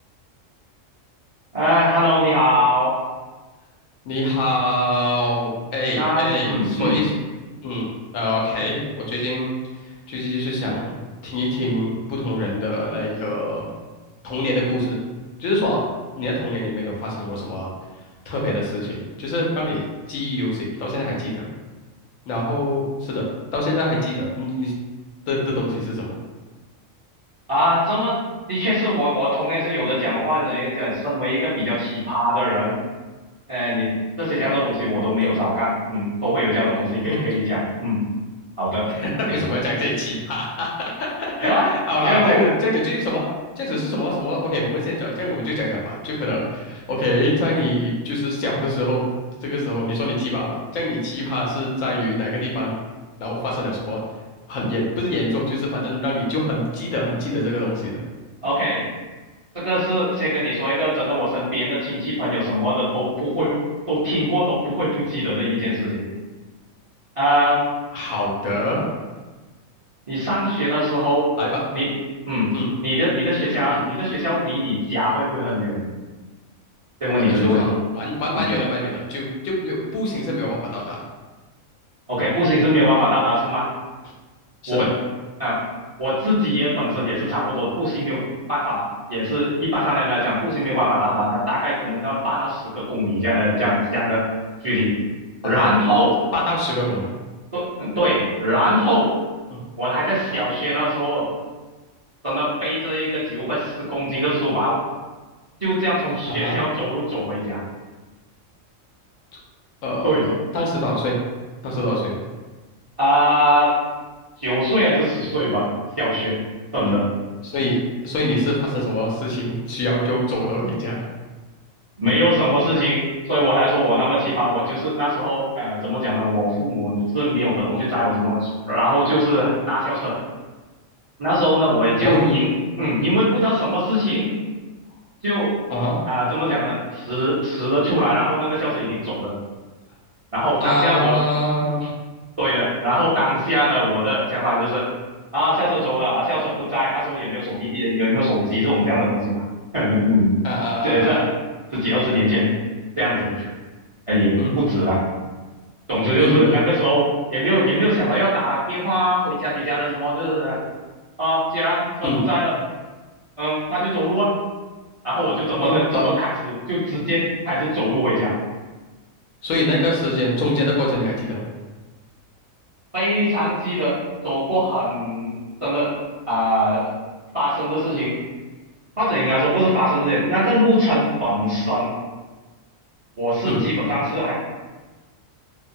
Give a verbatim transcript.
哎，Hello，你好。你好，哎哎，那，我一直，嗯呃，OK，我最近最近就是想听一听不同人的那个童年的故事，就是说你的童年里面有发生过什么特别的事情，就是让你记忆犹新，到现在还记得。然后是的，到现在还记得你你的的东西是什么？啊，这么的确是我我童年是有的讲话的一个身为一个比较奇葩的人，哎，你这些这样的东西我都没有少干，嗯，都会有这样的东西可以可以讲，嗯，好的。为什么要讲这些奇葩？没有啊，好，然后这样子。这样子就是什么？这样子是什么什么？OK，我们现在这样我们就讲讲吧，就可能 OK，在你就是小的时候，这个时候你说你奇葩，这样你奇葩是在于哪个地方，然后发生了什么很严，不是严重，就是反正让你就很记得很记得这个东西的。OK，这个是先跟你说一个真的，我身边的亲戚朋友什么的都不会都听过都不会不记得的一件事情。啊、好的，你上学的时候，来吧。你嗯，嗯，你的你的学校你的学校离你家会不会很远？先问你这个问题。蛮蛮蛮远的，蛮远的，就就有步行是没有办法到达的。OK，步行是没有办法到达是吗？是的。我啊，我自己也本身也是差不多，步行没有办法，也是一般上来来讲，步行没有办法到达，大概可能要八到十个公里这样的这样这样的距离。然后八到十个人。对对，然后我还在小学那时候，真的背着一个九百十公斤的书包，就这样从学校走路走回家。呃，对，当时多少岁？当时多少岁？啊，九岁还是十岁吧，小学，真的。所以所以你是发生什么事情需要就走了回家？没有什么事情，所以我才说我那么奇葩，我就是那时候呃怎么讲呢？我父母是没有能去载我什么，然后就是搭校车。那时候呢，我也就因嗯因为不知道什么事情，就啊、呃、怎么讲呢？迟迟了出来，然后那个校车已经走了，然后当下我对了，然后当下呢我的想法就是啊校车走了，啊校车不在，那时候也没有手机，也没有手机这种这样的东西嘛，嗯嗯，啊对这。十几二十年前这样子，哎，也不止啦。总之就是那个时候也没有也没有想到要打电话回家里家人什么，就是啊，既然车不在了，嗯，那就走路啊。然后我就怎么怎么开始就直接开始走路回家。所以那个时间中间的过程你还记得？非常记得，走过很真的啊、呃、发生的事情。或者应该说不是发生这些，那个路程本身，我是基本上是还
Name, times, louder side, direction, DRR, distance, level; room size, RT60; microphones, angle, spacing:
voice 1, 1.5-3.0 5.9-7.0 27.5-28.2 28.5-32.8 33.5-38.0 38.6-38.9 39.3-39.4 41.4-41.8 42.0-42.4 58.4-58.9 59.5-63.6 63.9-66.0 67.2-67.6 70.1-71.3 71.7-71.9 72.3-75.8 77.0-77.7 78.3-78.4 82.1-83.7 84.7-85.0 85.4-85.7 86.0-88.2 88.5-94.3 94.6-95.0 95.4-96.2 97.5-99.1 99.8-101.3 102.2-104.8 105.6-107.6 110.0-110.3 113.0-113.8 114.4-116.4 116.7-117.0 122.0-130.2 131.2-132.5 132.8-134.3 135.2-135.5 136.0-139.3 140.3-141.2 141.5-141.7 142.4-144.9 145.3-149.4 149.7-150.4 150.8-151.3 151.7-152.6 153.0-153.5 154.1-155.0 155.9-160.6 161.2-162.5 163.4-164.4 165.0-168.4 172.9-176.0 176.3-176.9 177.3-178.2 179.0-181.9 183.2-184.3, equal, 35° right, -10 dB, 0.6 m, -21 dB
voice 2, 4.1-7.1 7.6-7.9 8.1-9.5 9.8-10.9 11.2-13.8 14.2-15.0 15.4-15.8 16.2-17.7 18.3-19.8 20.1-21.5 22.3-23.2 23.5-24.7 25.3-26.1 35.2-35.3 37.0-37.2 38.9-43.2 43.6-49.0 49.4-52.7 53.2-54.0 54.5-58.0 67.9-68.9 71.4-71.6 72.5-72.7 73.7-73.9 77.0-81.0 84.6-84.9 95.4-95.7 96.3-97.1 99.5-99.6 106.3-106.6 109.8-111.2 111.6-112.1 116.8-116.9 117.4-117.8 118.0-121.0 132.0-132.3 135.7-136.0 140.6-141.8 150.4-151.2 154.4-154.6 156.2-156.6 162.0-162.2 165.6-166.1 169.4-171.5 183.4-183.6, left 1 dB, 80° left, -3 dB, 1.0 m, -24 dB
2.7 x 2.2 x 2.6 m, 1.2 s
omnidirectional pair, 1.4 m